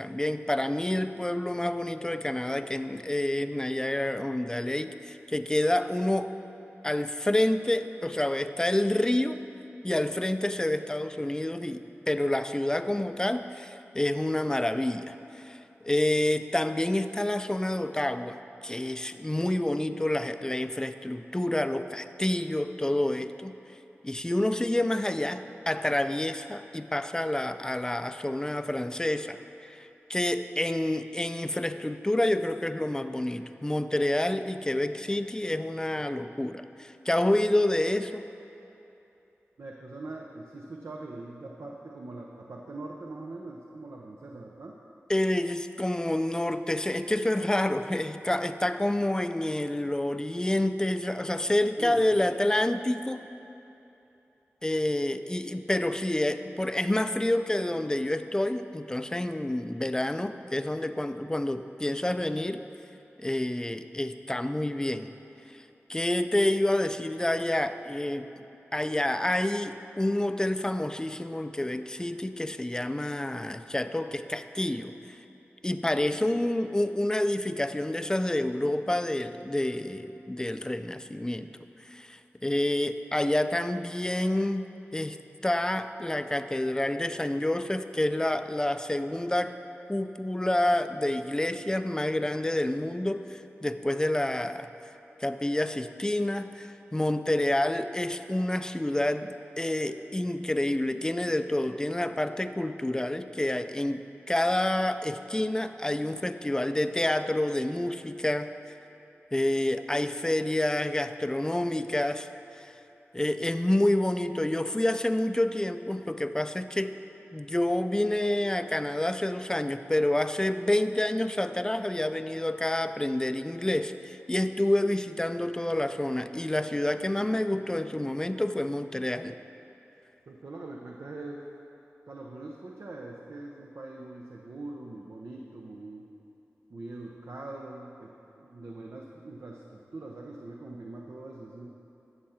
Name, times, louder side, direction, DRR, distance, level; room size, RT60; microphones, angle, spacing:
voice 1, 0.0-6.3 6.8-9.4 9.8-23.6 24.0-38.3 45.1-53.3 54.6-62.6 63.2-65.1 65.9-68.3 68.7-75.2 75.6-81.5 81.8-84.7 84.9-85.2 85.4-89.6 89.9-94.7 95.2-108.5 109.3-112.3 112.6-112.7 113.1-116.9 117.3-129.4, left 1 dB, 15° left, 10 dB, 0.4 m, -28 dB
voice 2, 39.6-44.8 51.8-52.3 130.3-131.4 132.1-136.1 136.7-141.7, right 2 dB, 70° right, -1 dB, 0.7 m, -42 dB
11.0 x 6.7 x 4.3 m, 3.0 s
cardioid pair, 45°, 5 cm